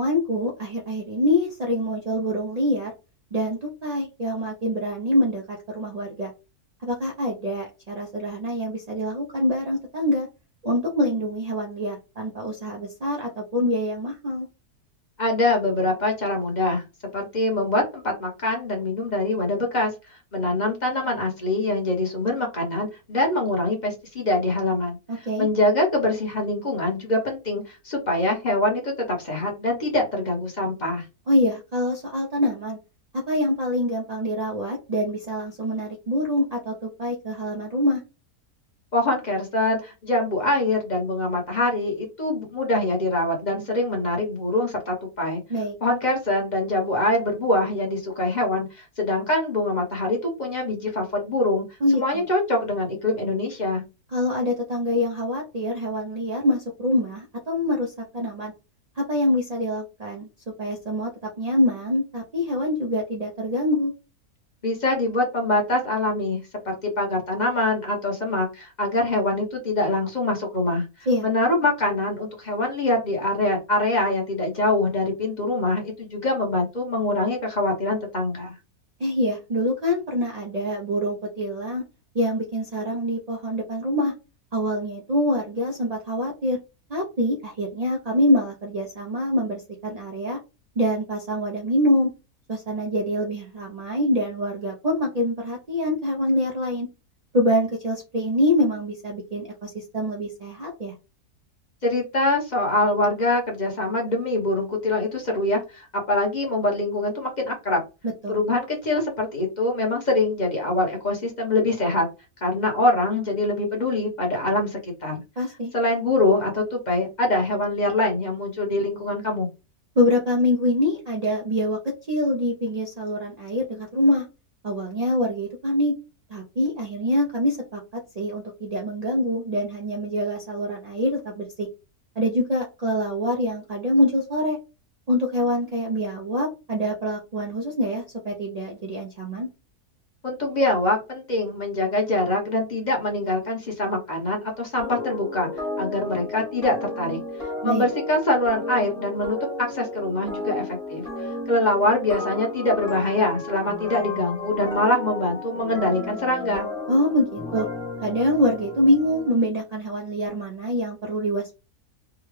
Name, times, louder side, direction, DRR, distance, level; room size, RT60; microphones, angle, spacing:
voice 1, 0.0-2.9 3.3-6.3 6.8-10.3 10.6-14.5 25.1-25.5 31.3-32.8 33.3-38.0 45.5-45.7 51.8-52.2 54.1-58.5 59.0-60.3 60.6-63.9 71.1-71.3 79.0-81.8 82.1-84.1 84.5-86.6 86.9-90.4 90.8-92.1 92.5-96.9 97.3-100.9 108.2-108.4 115.4-115.7 120.0-121.8 122.1-124.2 124.6-125.9 126.3-127.8 128.2-131.7 132.2-134.6 135.1-139.5 147.6-147.9 156.9-157.7 158.0-161.6, left 1 dB, 45° right, -1 dB, 0.5 m, -25 dB
voice 2, 15.2-16.8 17.1-19.9 20.3-31.0 38.9-45.4 45.8-51.6 51.9-53.8 64.6-70.8 71.2-78.6 101.8-107.8 108.3-112.1 112.4-115.2 115.7-119.5 140.2-145.5 145.8-147.2 147.6-151.0 151.5-156.7, left 2 dB, 35° left, 0 dB, 1.0 m, -24 dB
sound 1, 144.8-159.4, left 2 dB, 5° left, 1.0 m, -33 dB
3.6 x 2.3 x 3.2 m, 0.28 s
omnidirectional pair, 1.6 m